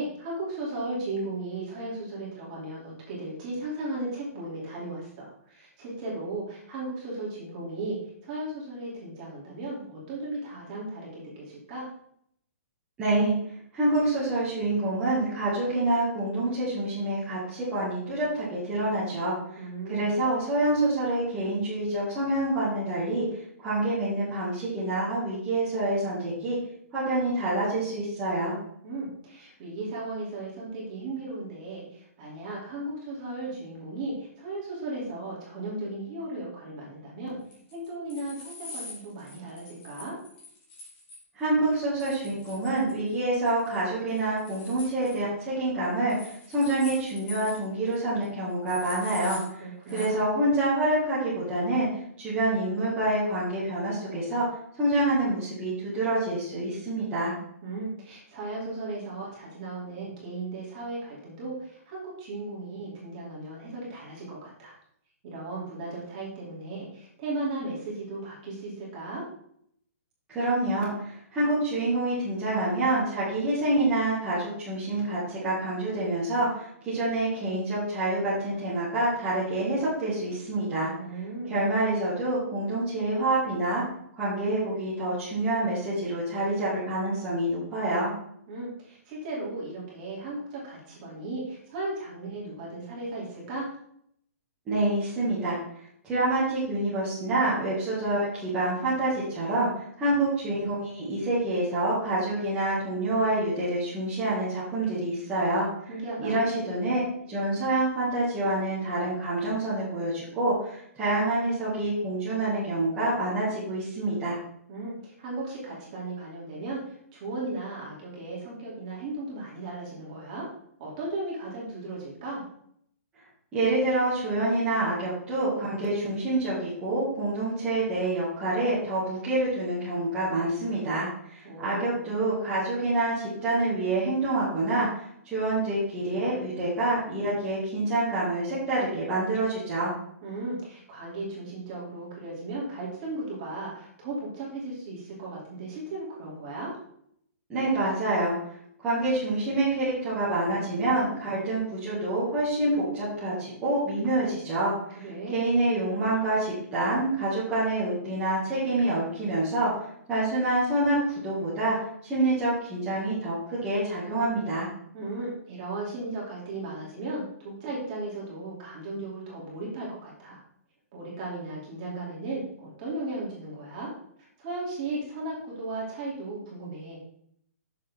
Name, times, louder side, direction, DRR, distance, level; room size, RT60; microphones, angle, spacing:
voice 1, 0.0-8.0 8.2-11.9 19.6-20.1 28.8-37.4 37.7-40.2 49.6-50.2 57.6-64.7 65.2-69.2 81.0-81.6 88.5-93.7 105.9-106.5 114.7-120.5 120.8-122.4 131.4-132.1 140.2-146.7 155.0-155.4 164.9-170.4 170.9-173.9 174.4-177.0, right 2 dB, 30° right, -5 dB, 3.0 m, -36 dB
voice 2, 13.0-13.3 13.7-19.3 19.9-23.3 23.6-26.6 26.9-28.6 41.4-49.7 49.9-51.9 52.2-54.4 54.8-57.3 70.3-80.9 81.5-83.8 84.2-88.1 94.7-95.6 96.0-99.7 100.0-105.7 106.2-114.4 123.5-134.9 135.2-139.9 147.5-148.3 148.8-155.0 155.3-159.7 160.1-161.8 162.0-163.4 163.6-164.7, right 2 dB, 10° right, -12 dB, 2.2 m, -27 dB
sound 1, 37.5-41.2 42.0-43.2 43.5-43.8 44.1-45.2 46.1-47.6 47.9-48.0 48.2-48.3 48.7-49.5 49.9-50.1, left 2 dB, 35° left, 3.1 m, -44 dB
7.3 x 6.9 x 3.7 m, 0.70 s
hypercardioid pair, 170°, 8 cm